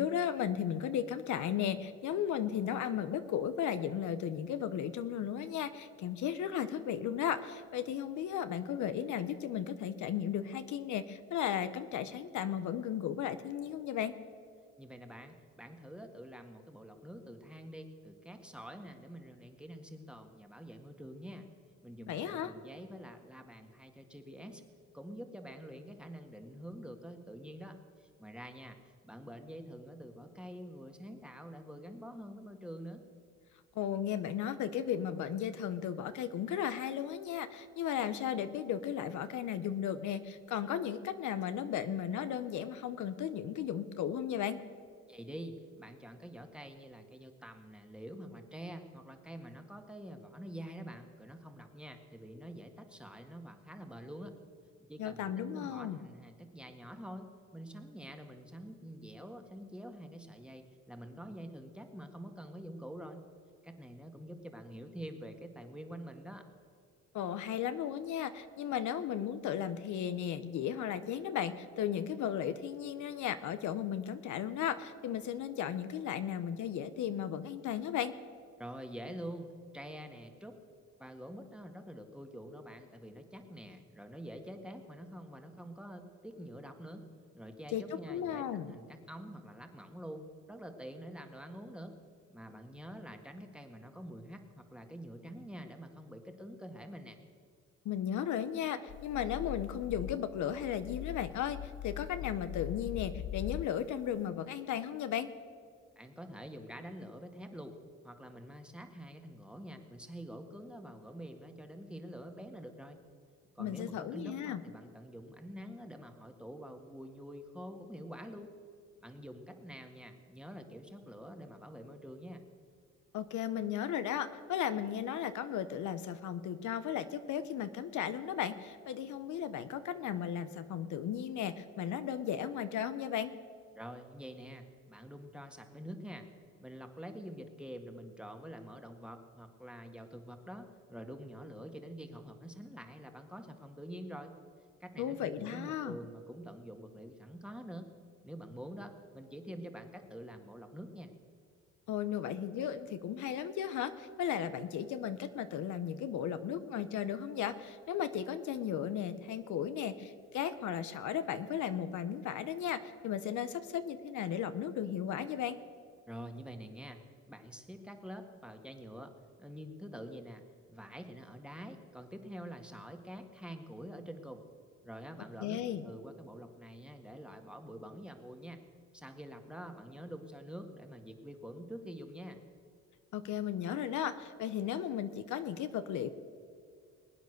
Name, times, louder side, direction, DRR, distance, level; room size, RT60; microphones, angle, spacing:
voice 1, 0.0-14.1 22.1-22.5 33.7-44.6 55.0-56.0 67.1-78.1 87.7-87.8 88.1-88.7 97.8-105.3 113.6-114.6 123.1-133.3 145.0-146.0 151.9-165.6 175.4-175.8 183.1-186.1, left 9 dB, 75° left, 11 dB, 0.8 m, -35 dB
voice 2, 14.8-21.5 21.8-24.6 24.9-33.0 45.1-54.3 54.9-63.2 63.6-66.4 78.6-80.5 81.0-87.0 87.3-91.9 92.3-97.2 105.9-107.7 108.0-113.0 113.5-118.5 119.0-122.4 133.7-136.2 136.6-144.3 144.8-147.9 148.2-151.1 166.1-167.0 167.3-169.1 169.4-170.4 170.7-174.4 174.8-178.6 178.9-182.4, equal, 5° right, 5 dB, 1.7 m, -47 dB
sound 1, 98.9-104.3, left 12 dB, 45° left, 0.4 m, -42 dB
21.0 x 9.2 x 6.5 m, 2.2 s
cardioid pair, 90°, 30 cm